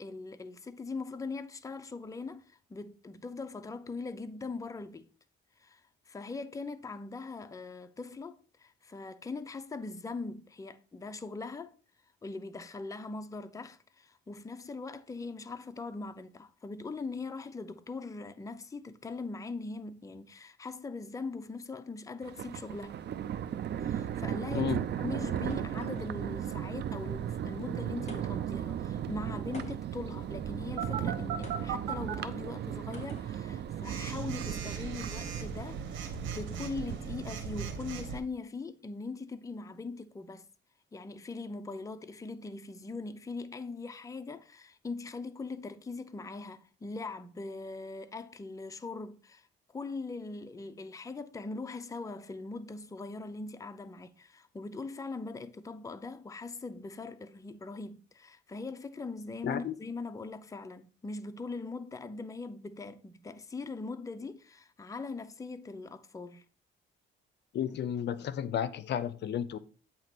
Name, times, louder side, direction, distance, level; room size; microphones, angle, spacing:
voice 1, 0.0-5.1 5.6-11.8 12.2-23.0 23.8-40.5 40.9-66.4, left 3 dB, 15° left, 0.5 m, -41 dB
Thunder, 22.2-37.0, right 9 dB, 60° right, 0.6 m, -36 dB
sound 1, 24.8-26.2 28.1-28.6 29.5-30.1 31.4-31.8 32.9-33.4, left 1 dB, 35° left, 2.3 m, -48 dB
Telephone, 30.8-32.1 33.8-38.2, right 7 dB, 80° right, 1.2 m, -38 dB
voice 2, 59.4-59.7 67.5-69.6, left 9 dB, 60° left, 0.6 m, -32 dB
8.7 x 2.9 x 6.0 m
cardioid pair, 90°, 20 cm